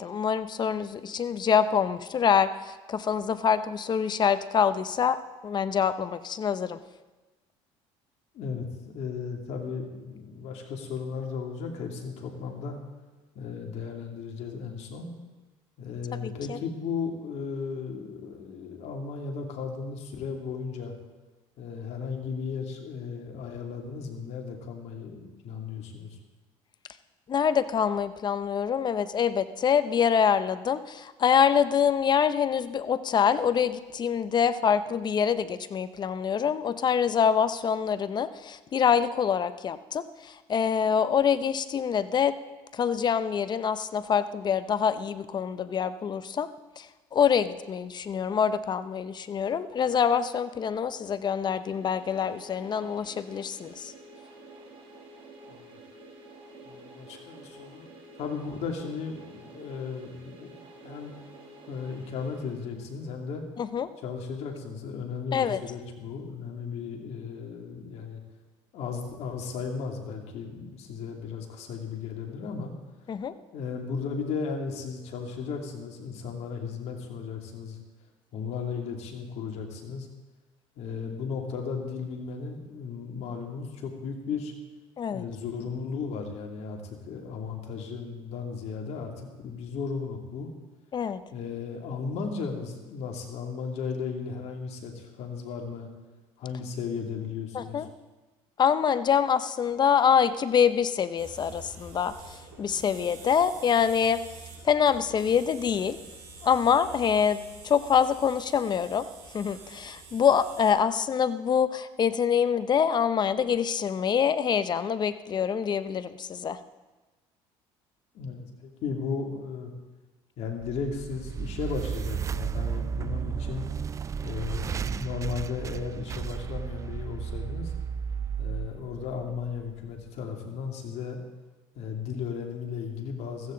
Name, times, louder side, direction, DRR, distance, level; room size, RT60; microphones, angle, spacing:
voice 1, 0.0-5.2 5.4-6.8 16.2-16.6 27.3-42.3 42.7-46.5 46.8-46.9 47.1-53.9 63.6-63.9 65.3-65.6 73.1-73.3 85.0-85.2 90.9-91.2 97.5-97.9 98.6-104.2 104.6-106.0 106.4-109.1 109.3-116.6, left 7 dB, 35° left, 13 dB, 0.8 m, -25 dB
voice 2, 8.3-8.7 8.9-12.8 13.3-15.1 15.8-21.0 21.6-26.2 55.5-55.8 56.6-57.9 58.2-61.2 61.7-63.4 64.0-68.2 68.7-72.7 73.5-77.8 78.3-80.1 80.8-84.5 85.1-90.5 91.3-95.9 96.4-97.8 118.1-119.7 120.4-123.7 124.2-127.7 128.4-131.2 131.7-133.5, left 5 dB, 65° left, 2 dB, 2.7 m, -35 dB
sound 1, 51.4-63.2, right 2 dB, 50° right, 4.0 m, -50 dB
sound 2, 101.2-110.7, right 4 dB, 85° right, 4.9 m, -47 dB
Epic Logo, 120.6-129.8, right 7 dB, 25° right, 0.3 m, -33 dB
15.5 x 14.5 x 3.9 m, 1.2 s
supercardioid pair, 95°, 12 cm